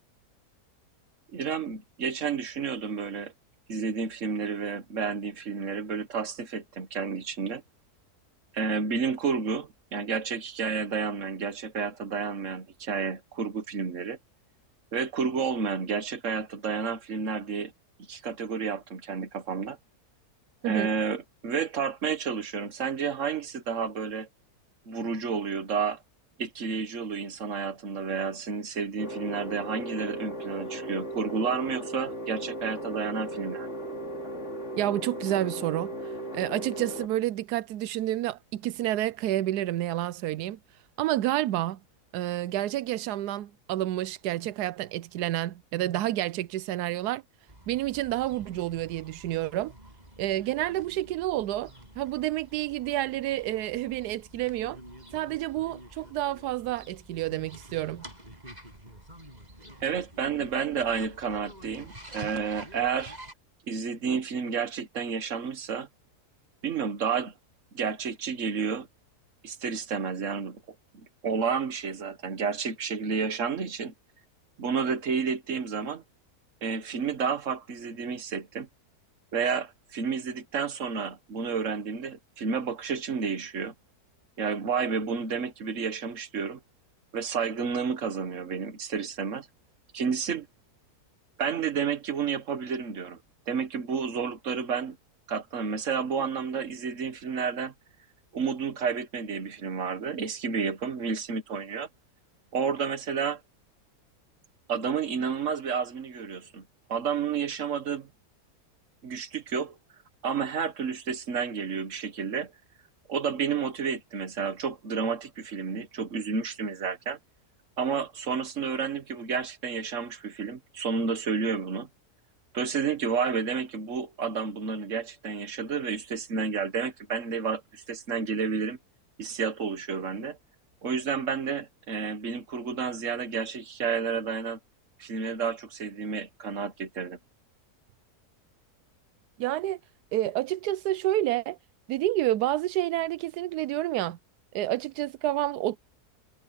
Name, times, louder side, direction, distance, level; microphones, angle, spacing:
voice 1, 1.3-3.3 3.7-7.6 8.5-14.2 14.9-17.7 18.1-19.8 20.6-24.3 24.9-26.0 26.4-33.7 59.8-63.2 63.7-65.9 66.6-67.3 67.7-68.9 69.4-70.6 71.2-73.9 74.6-76.0 76.6-78.7 79.3-83.7 84.4-86.6 87.1-89.5 89.9-90.5 91.4-93.2 93.5-95.0 95.3-97.7 98.3-101.9 102.5-103.4 104.7-108.1 109.0-109.7 110.2-112.5 113.1-117.2 117.8-121.9 122.5-128.8 129.2-130.4 130.8-134.6 135.0-137.2, right 6 dB, 55° right, 1.7 m, -30 dB
sound 1, 29.0-37.1, right 1 dB, 45° left, 4.1 m, -37 dB
voice 2, 34.8-40.6 41.0-41.8 42.1-47.2 47.7-49.7 50.2-51.7 52.0-54.8 55.1-58.0 139.4-139.8 140.1-141.6 141.9-144.2 144.5-145.8, right 14 dB, 90° right, 1.1 m, -29 dB
sound 2, 47.5-63.3, right 1 dB, 25° right, 6.7 m, -49 dB
omnidirectional pair, 1.7 m